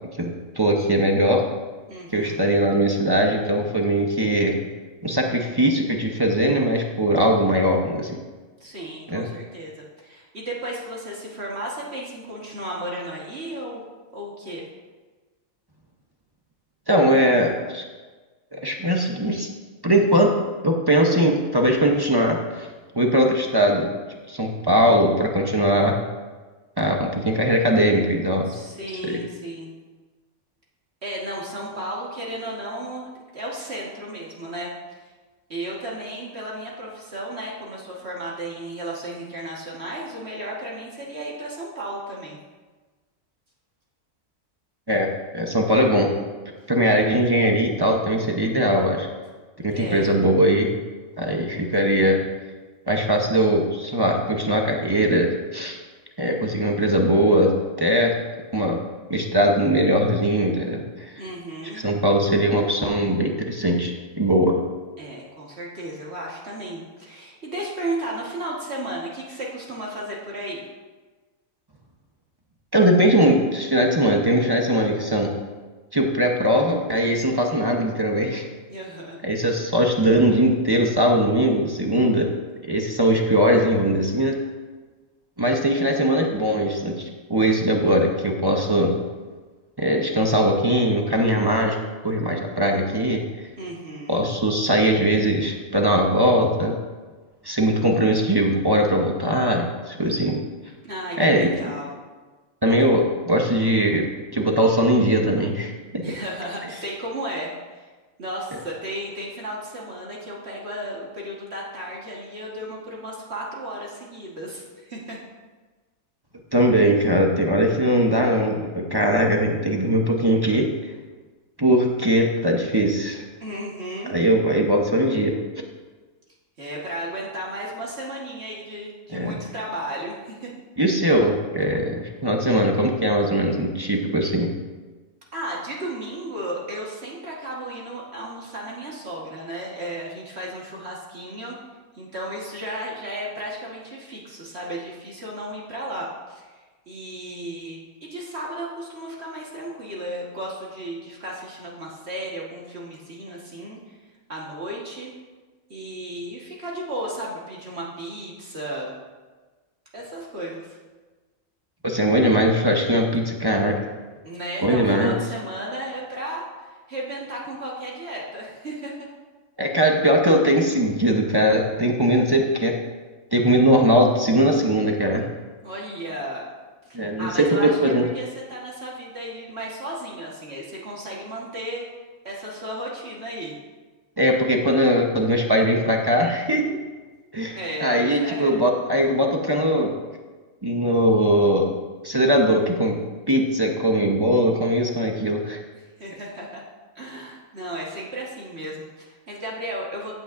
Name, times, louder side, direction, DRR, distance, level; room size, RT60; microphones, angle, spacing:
voice 1, 0.2-1.5 2.1-4.6 5.0-8.2 9.1-9.3 16.9-17.8 18.5-19.5 19.8-20.3 20.6-22.7 22.9-23.9 24.3-26.0 26.8-28.5 29.0-29.2 44.9-46.1 46.7-49.1 49.6-50.7 51.2-52.2 52.9-55.8 56.2-58.2 58.5-58.8 59.1-61.1 61.7-64.6 72.7-75.4 75.9-78.4 79.2-82.3 82.6-84.4 85.4-88.9 89.8-91.8 92.0-93.3 94.1-96.8 97.4-100.4 101.2-101.7 102.6-106.1 116.5-120.7 121.6-123.2 124.1-125.4 129.1-129.4 130.8-134.5 161.8-163.8 164.6-165.2 169.6-172.7 173.3-175.3 176.9-178.1 184.2-186.8 187.3-189.9 190.6-191.7 192.0-193.0 193.3-195.6, equal, 20° right, 1 dB, 0.7 m, -20 dB
voice 2, 1.9-2.5 8.6-13.8 14.1-14.6 28.4-29.7 31.0-35.1 35.5-42.4 49.7-50.1 61.2-61.8 65.0-70.6 78.7-79.2 93.6-94.3 100.8-101.9 106.0-107.9 108.2-115.2 123.4-124.2 126.6-130.5 135.3-141.6 141.9-146.6 146.9-154.0 154.3-155.1 155.7-158.9 159.9-160.8 164.2-169.1 175.6-176.5 176.8-181.8 182.2-183.5 187.5-188.6 196.0-196.6 196.9-200.2, right 1 dB, 50° right, -4 dB, 1.7 m, -34 dB
15.5 x 8.5 x 2.6 m, 1.3 s
omnidirectional pair, 1.5 m